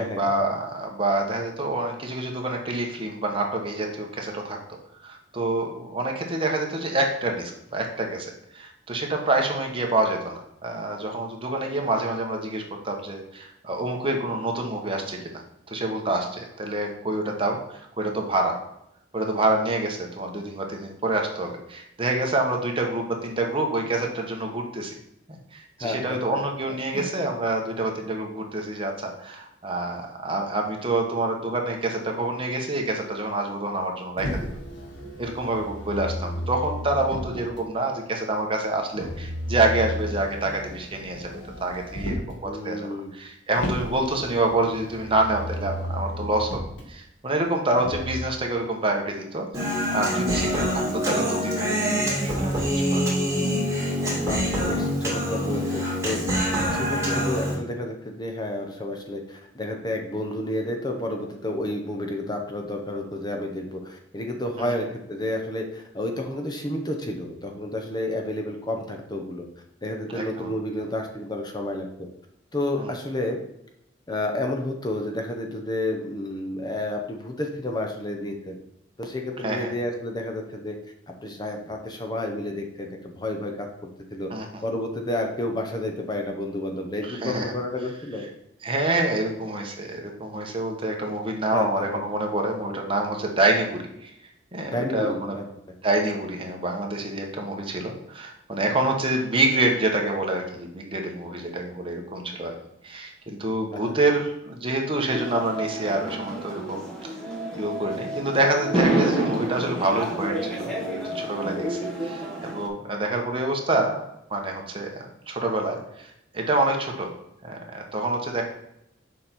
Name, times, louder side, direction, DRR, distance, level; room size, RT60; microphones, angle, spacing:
voice 1, 0.0-4.6 5.0-8.3 8.5-15.4 15.7-18.6 19.1-24.9 25.3-34.4 35.2-42.1 42.4-46.6 46.9-49.5 49.9-51.7 52.2-52.3 52.9-53.0 64.6-64.7 70.1-70.5 72.8-72.9 79.4-79.7 84.3-84.6 87.1-87.4 88.6-94.1 94.5-95.3 95.8-102.5 102.8-107.1 107.5-114.0 114.3-117.1 117.4-118.4, right 2 dB, 30° right, 2 dB, 1.3 m, -27 dB
voice 2, 25.8-26.4 26.9-27.1 42.4-43.1 54.2-56.4 56.7-69.5 69.8-72.1 72.5-73.4 74.1-78.6 79.0-80.8 81.2-83.7 84.1-84.3 84.6-88.3 91.5-91.7 91.9-92.0 94.6-95.4 103.7-103.9, left 1 dB, 25° left, 3 dB, 0.9 m, -30 dB
Motor vehicle (road), 34.2-37.6 38.9-42.4 43.6-46.8 47.8-48.2, equal, 80° left, 1.9 m, -33 dB
Human voice, 49.5-57.6, equal, 15° right, 2.6 m, -25 dB
sound 1, 105.1-112.7, right 1 dB, 5° left, 1.6 m, -29 dB
6.8 x 5.2 x 4.4 m, 0.79 s
head